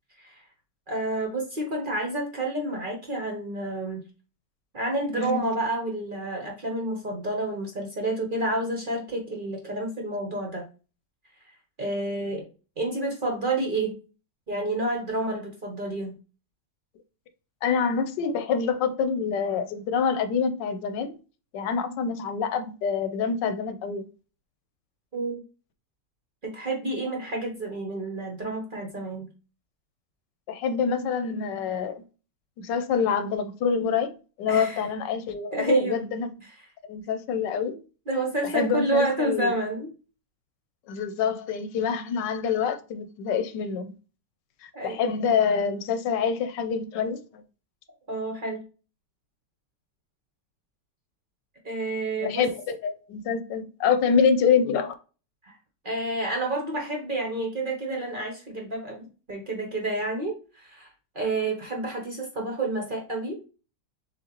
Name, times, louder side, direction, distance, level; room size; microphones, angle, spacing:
voice 1, 0.9-4.0 4.7-10.6 11.8-12.5 12.8-13.9 14.5-16.1 25.1-25.4 26.4-29.3 34.5-34.9 35.5-36.0 38.1-39.9 44.7-45.0 48.1-48.6 51.6-52.5 55.4-55.6 55.8-60.9 61.1-63.4, right 2 dB, 40° right, 0.9 m, -29 dB
voice 2, 5.2-5.5 17.6-21.1 21.5-24.1 30.5-32.0 32.6-34.1 34.4-36.3 36.8-37.7 38.5-39.5 40.9-43.9 44.6-47.4 52.2-54.9, left 6 dB, 85° left, 1.3 m, -26 dB
7.1 x 2.5 x 2.9 m
omnidirectional pair, 1.9 m